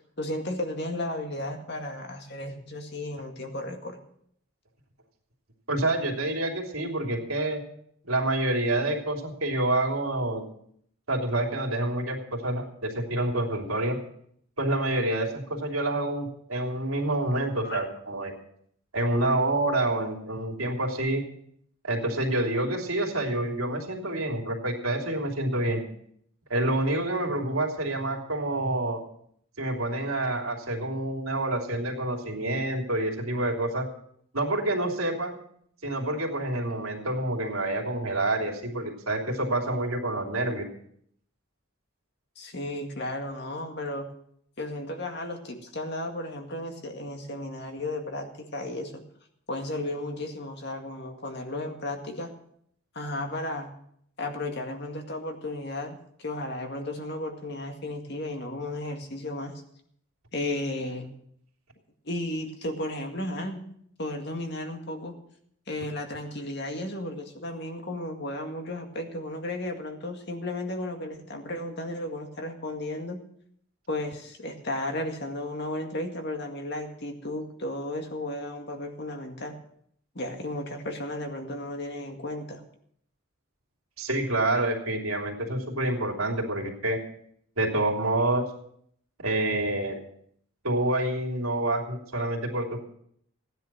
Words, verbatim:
¿Tú sientes que tú tienes las habilidades para hacer eso así en un tiempo récord? O sea, yo te diría que sí, porque es que la mayoría de cosas que yo hago, o sea, tú sabes que nos dejan muchas cosas de ese estilo en consultorio, pues la mayoría de esas cosas yo las hago un- en un mismo momento, o sea, como en, en una hora o en, en un tiempo así. Entonces yo digo que sí, o sea, yo, yo me siento bien, respecto a eso yo me siento bien. Eh, lo único que me preocupa sería más como si me ponen a, a hacer como una evaluación de conocimiento y ese tipo de cosas. No porque no sepa, sino porque pues en el momento como que me vaya a congelar y así, porque tú sabes que eso pasa mucho con los nervios. Sí, claro, no, pero yo siento que ajá, los tips que han dado, por ejemplo, en ese, en el seminario de práctica y eso, pueden servir muchísimo, o sea, como ponerlos en práctica, ajá, para aprovechar de pronto esta oportunidad, que ojalá de pronto sea una oportunidad definitiva y no como un ejercicio más. Eh, y tú, por ejemplo, ajá, poder dominar un poco eh, la tranquilidad y eso, porque eso también como juega muchos aspectos. Uno cree que de pronto simplemente con lo que le están preguntando y lo que uno está respondiendo, pues está realizando una buena entrevista, pero también la actitud, todo eso juega un papel fundamental, ya, y muchas personas de pronto no lo tienen en cuenta. Sí, claro, definitivamente eso es súper importante porque es que de todos modos eh, tú ahí no vas solamente por tu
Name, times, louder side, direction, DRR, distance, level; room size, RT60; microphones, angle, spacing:
voice 1, 0.2-4.0 17.6-17.8 42.4-44.1 44.6-49.0 49.5-52.3 52.9-53.7 54.2-59.5 60.3-61.1 62.1-63.6 64.0-65.1 65.7-73.2 73.9-79.5 80.2-82.6, left 1 dB, 50° left, 4 dB, 2.0 m, -34 dB
voice 2, 5.7-7.6 8.0-10.4 11.1-14.0 14.6-18.3 18.9-21.2 21.8-25.8 26.5-29.0 29.6-33.9 34.3-35.3 35.8-40.7 84.0-87.0 87.6-88.4 89.2-90.0 90.6-92.8, right 1 dB, 85° right, 1 dB, 3.0 m, -27 dB
16.0 x 10.0 x 6.1 m, 0.67 s
head